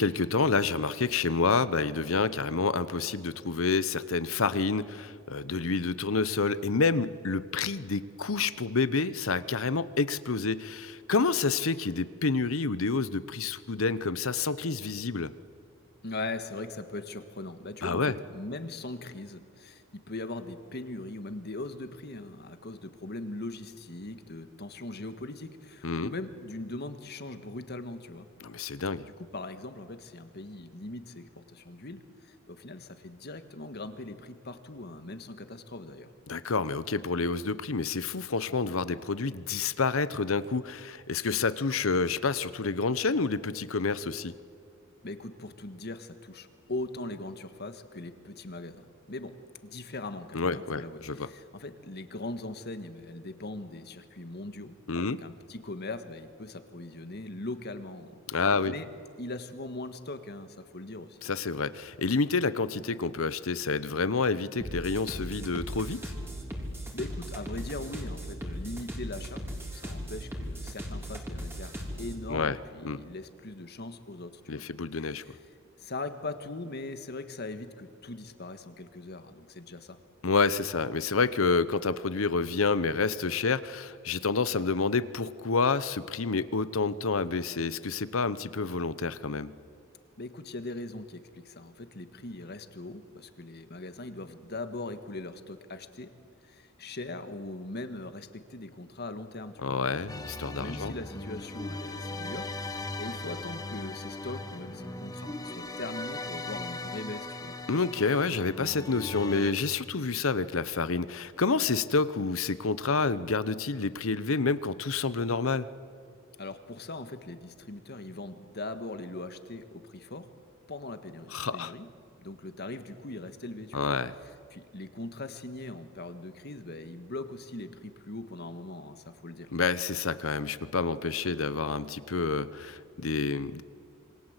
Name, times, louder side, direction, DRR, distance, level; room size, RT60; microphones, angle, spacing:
voice 1, 0.0-15.3 17.8-18.1 25.8-26.1 28.4-29.0 36.3-44.3 50.3-51.3 54.9-55.2 58.3-58.7 61.2-66.1 72.3-72.6 72.8-73.0 74.5-75.2 80.2-89.5 99.6-100.9 107.7-115.7 121.3-121.7 123.7-124.1 129.5-133.6, left 4 dB, 85° left, 15 dB, 0.9 m, -28 dB
voice 2, 16.0-28.2 29.0-36.1 45.0-58.9 59.2-61.2 66.9-69.4 69.7-74.6 74.9-75.4 75.8-80.0 90.2-96.1 96.4-99.8 100.5-107.5 116.4-120.3 120.7-121.9 122.2-123.9 124.5-129.5, left 2 dB, 55° left, 9 dB, 1.6 m, -40 dB
sound 1, 64.6-72.2, equal, 10° right, 3.5 m, -38 dB
sound 2, 100.1-109.5, left 2 dB, 20° left, 1.3 m, -38 dB
27.0 x 24.0 x 8.1 m, 2.3 s
head